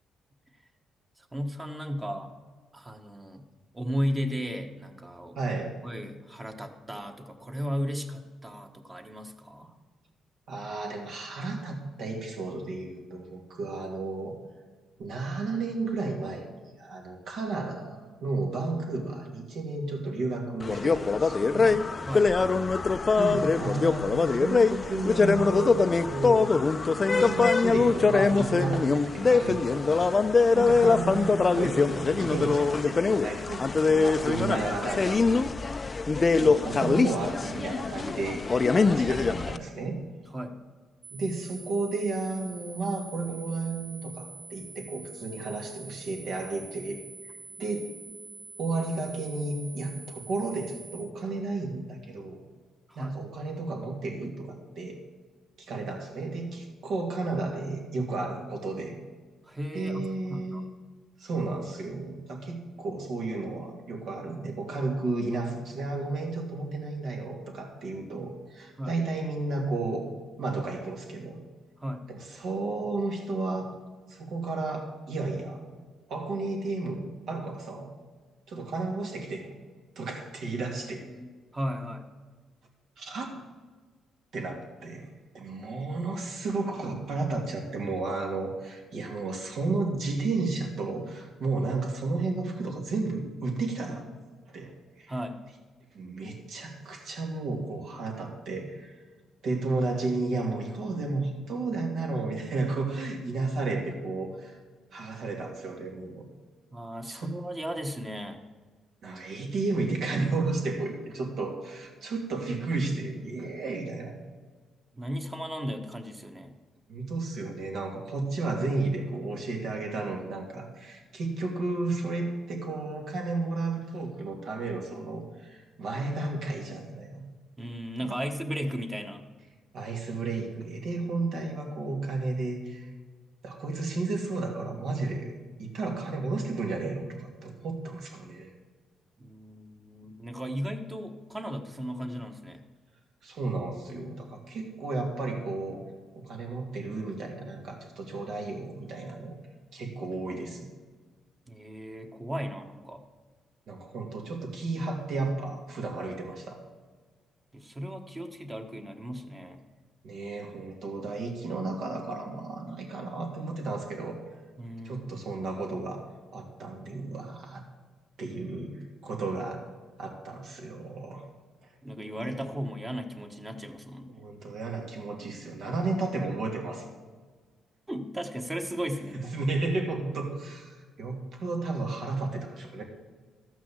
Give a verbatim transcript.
坂本さんなんか、あの、思い出で、なんか、すはい。ごい腹立ったとか、これは嬉しかったとかありますか？ああ、でも腹立ったエピソードで言うと、僕はあの、ななねんぐらい前に、あの、カナダのバンクーバーにいちねんちょっと留学し Por て Dios, た por ん la です patria y el よ。rey, はい。pelearon nuestros うん padres, por Dios, por la patria y el rey, lucharemos nosotros también, todos juntos en campaña, lucharemos en unión, defendiendo la bandera de la santa tradición. Es el himno de los, del P N V, antes de subirlo nada. Es el himno de los carlistas, で、Oriamendi, que se 行っ llama. たんですね。はい。で、そこで、あの、まあ、これこうだよとかって言って、こう、普通に話して教えてあげて、で、終わりがけに、いや、ところでちょっとお金ないんだけど、なはい。んかお金とか持ってるとかって聞かれたんですよね。で、結構カナダでよくあることで、へえ、あ、そうなんだ。で、そうなんですよ。だ結構そういうのはよくあるんで、こう軽くいなすんですね。あ、ごめん、ちょっと持ってないんだよとかって言うと、はい。大体みんなこう、まあどっか行くんですけど、はい。でもその人はそこから、いやいや、あ、ここに エーティーエム あるからさ、ちょっと金下ろしてきてよとかって言い出して、はいははってなって、でものすごくこう腹立っちゃって、もうあの、いやもうその自転車と、もうなんかその辺の服とか全部売ってきたなって、い。はい。めちゃくちゃもうこう腹立って、で、友達に、いやもう行こうぜ、もうどうだんだろうみたいな、こう、いなされて、こう、剥がされたんですよね、もう。ああ、それは嫌ですね。なんか エーティーエム にて金を下ろしてこいって、ちょっと、ちょっとびっくりして、イエーイみたいな。何様なんだよって感じですよね。本当っすよね。なんかこっちは善意でこう教えてあげたのになんか、結局それってこう、お金もらうトークのためのその、前段階じゃんみたいうん、なんかアイスブレイクみたいな。な。アイスブレイクで、で、本体はこう、お金で、あ、こいつ親切そうだからマジで行ったら金戻してくんじゃねえのとかって思ったんですかね。うーん、なんか意外とカナダってそんな感じなんですね。そうなんですよ。だから結構やっぱりこう、お金持ってるみたいな、なんかちょっとちょうだいよみたいなの結構多いです。ええ、怖いな、なんか。なんかほんとちょっと気張ってやっぱ普段歩いてました。それは気をつけて歩くようになりますね。ねえ、本当だ、駅の中だからまあないかなって思ってたんですけど、うん。ちょっとそんなことがあったんで、うわーっていうことがあったんですよ。なんか言われた方も嫌な気持ちになっちゃいますもんね。本当嫌な気持ちっすよ。ななねん経っても覚えてます。確かにそれすごいですね。ですね、本当。よっぽど多分腹立ってたんでしょうね。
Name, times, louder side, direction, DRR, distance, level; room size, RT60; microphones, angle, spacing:
voice 1, 1.2-2.4 2.7-3.4 3.7-5.4 5.8-9.7 22.0-22.3 40.3-40.6 52.9-53.2 59.4-60.6 68.8-69.0 71.8-72.1 81.1-81.3 81.5-82.1 95.1-95.4 106.7-108.4 114.9-116.6 127.6-129.2 139.2-142.6 151.5-153.0 157.5-159.6 164.6-165.1 171.8-174.3 177.9-179.2, equal, 20° right, 4 dB, 1.3 m, -35 dB
voice 2, 5.4-5.7 10.5-14.3 15.0-16.5 16.8-21.7 23.1-26.5 26.9-30.0 30.5-35.2 36.1-38.4 38.7-40.0 41.1-47.0 47.6-47.9 48.6-52.4 53.0-55.0 55.6-59.0 59.7-60.7 61.2-70.1 70.4-71.4 72.1-73.7 74.1-75.7 76.1-77.9 78.5-79.5 80.0-81.0 83.0-83.4 84.3-85.1 85.3-94.0 94.5-95.1 95.9-98.9 99.4-104.6 104.9-106.3 107.1-107.3 109.0-114.2 116.9-127.2 128.0-128.2 129.7-132.9 133.4-135.3 135.6-138.5 143.2-145.8 146.2-149.4 149.7-150.7 153.7-156.6 160.0-164.2 164.8-166.0 166.3-167.6 168.2-168.7 169.0-169.6 170.0-171.3 172.2-172.5 174.1-177.0 179.3-182.8, right 3 dB, 70° right, 1 dB, 2.6 m, -33 dB
sound 1, 20.6-39.6, left 4 dB, 30° left, 0.5 m, -23 dB
sound 2, 41.0-51.0, right 4 dB, 50° right, 2.5 m, -46 dB
13.5 x 6.1 x 7.4 m, 1.4 s
cardioid pair, 90°, 0 cm